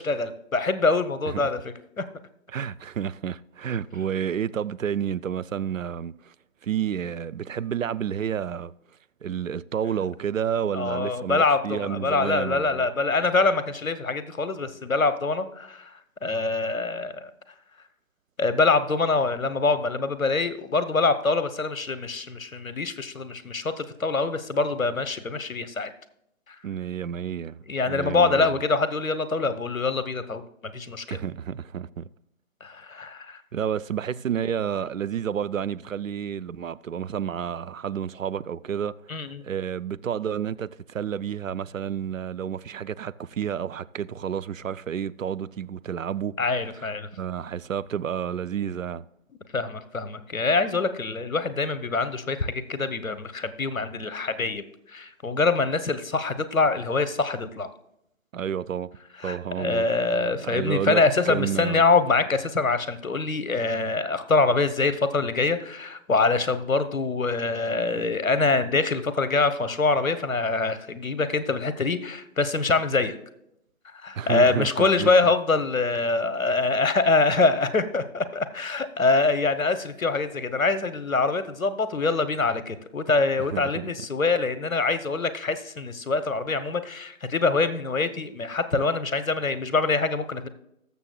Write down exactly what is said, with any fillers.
اشتغل، باحب أوي الموضوع ده على فكرة. وإيه طب تاني أنت مثلًا في بتحب اللعب اللي هي ال الطاولة وكده والّا آه، لسه ما لكش بالعب فيها دومنة، من بالعب لا، زمان لا، لا، والّا؟ لأ، بل أنا فعلًا ما كانش ليّا في الحاجات دي خالص، بس بالعب دومنة آآ آآ بالعب دومنة لمّا باقعد لمّا بابقى رايق، وبرضه بالعب طاولة، بس أنا مش مش مش ما ليش في الش مش مش شاطر في الطاولة أوي، بس برضه بامشّي بامشّي بيها ساعات. مِيّة، مِيّة، يعني لمّا باقعد على القهوة يعني كده وحد يقول لي يالّا طاولة، باقول له يالّا بينا طاولة، ما فيش مشكلة. لأ، بس باحس إن هي لذيذة برضه يعني بتخلّي لمّا بتبقى مثلًا مع حد من صحابك أو كده إمم، إمم. آآ بتقدر إن أنت تتسلى بيها مثلًا لو ما فيش حاجة تحكّوا فيها أو حكيتوا خلاص مش عارفة إيه، بتقعدوا تيجوا تلعبوا، عارف، عارف. باحسّها بتبقى لذيذة يعني. فاهمك، فاهمك. يعني عايز أقول لك ال الواحد دايمًا بيبقى عنده شوية حاجات كده بيبقى مخبّيهم عند الحبايب، بمجرد ما الناس الصح تطلع، الهواية الصح تطلع. أيوه طبعًا، طبعًا. آآ عايز فاهمني؟ أقول فأنا لك أساسًا مستني إن أقعد معاك أساسًا عشان تقول لي آآ أختار عربية إزاي الفترة اللي جاية، وعلشان برضه أنا داخل الفترة الجاية في مشروع عربية، فأنا هاجيبك أنت في الحتّة دي، بس مش هاعمل زيّك. آآ مش كل شوية هافضل آآ يعني أصرف فيها وحاجات زي كده، أنا عايز العربية تتضبّط ويالّا بينا على كده، وت وتعلّمني السواقة، لإن أنا عايز أقول لك حاسس إن سواقة العربية عمومًا هتبقى هواية من هواياتي م حتى لو أنا مش عايز أعمل أي مش باعمل أي حاجة ممكن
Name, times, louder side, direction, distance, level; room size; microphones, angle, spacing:
voice 1, 0.0-2.0 10.7-15.9 16.2-17.3 18.4-25.9 27.7-31.2 32.6-33.4 39.1-39.4 46.4-47.1 49.5-57.7 59.2-73.1 74.0-90.5, left 3 dB, 80° left, 1.0 m, -24 dB
voice 2, 2.5-6.3 6.6-8.7 9.2-12.9 26.6-28.6 31.1-32.1 33.5-46.4 46.8-46.9 47.1-49.0 58.3-58.9 59.2-59.9 60.4-61.8 74.1-75.3 83.5-83.9, right 8 dB, 70° right, 0.5 m, -30 dB
19.5 x 7.0 x 2.3 m
figure-of-eight pair, 145°, 40 cm